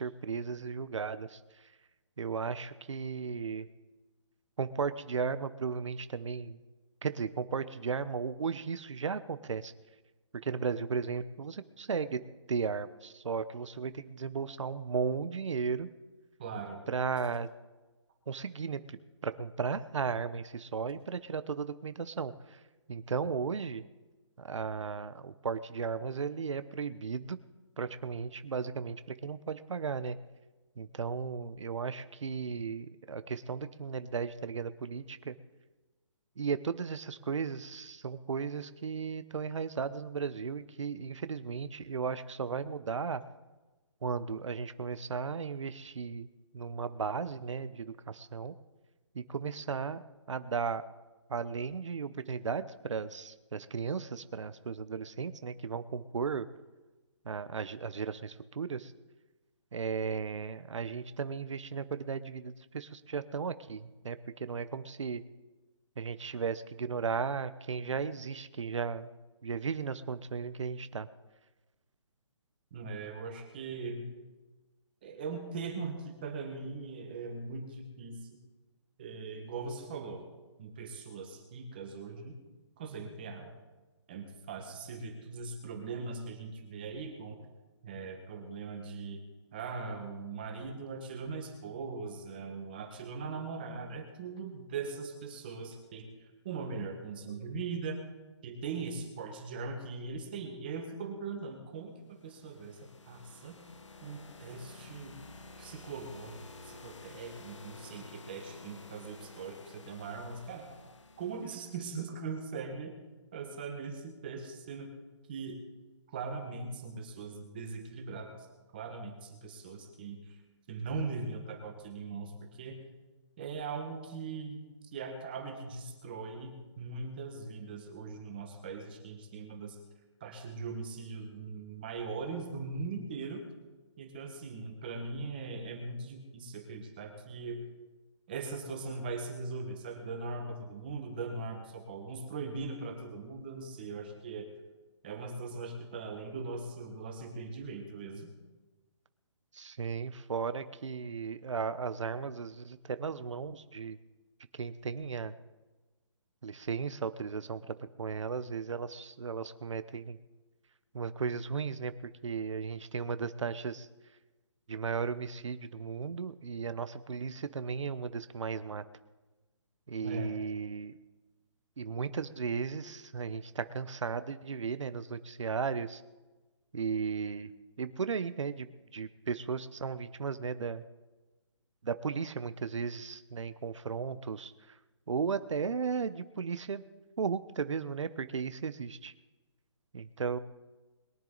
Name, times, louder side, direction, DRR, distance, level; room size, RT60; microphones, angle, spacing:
voice 1, 0.0-1.7 2.2-3.7 4.6-6.6 7.0-9.7 10.4-12.2 12.5-15.9 16.9-17.5 18.3-22.6 22.9-23.8 24.4-27.4 27.8-30.2 30.8-35.3 36.4-43.2 44.0-46.3 46.5-48.5 49.1-50.0 50.3-50.8 51.3-56.5 57.2-58.9 59.7-65.2 66.0-69.1 69.4-71.1 149.5-154.0 154.5-155.3 156.4-160.2 160.9-161.9 162.2-163.9 164.7-168.8 169.9-170.9 171.8-176.0 176.7-177.5 177.8-178.7 178.9-180.8 181.8-184.8 185.1-186.8 187.2-189.1 189.9-190.4, right 5 dB, 85° right, 12 dB, 0.8 m, -35 dB
voice 2, 16.4-16.8 72.7-74.1 75.0-78.3 79.0-80.2 80.6-82.4 82.8-83.5 84.1-87.4 87.8-89.2 89.5-98.0 98.4-102.8 103.1-103.6 104.0-105.2 105.6-110.7 111.2-113.0 113.3-114.9 115.3-115.6 116.1-118.5 118.7-120.4 120.7-122.8 123.4-129.8 130.2-133.5 134.0-137.6 138.3-144.5 145.0-148.3 170.0-170.3, right 4 dB, 20° right, 4 dB, 1.4 m, -40 dB
sound 1, 102.1-111.9, left 3 dB, 80° left, 1.7 m, -52 dB
22.0 x 10.5 x 4.0 m, 1.2 s
hypercardioid pair, 180°, 15 cm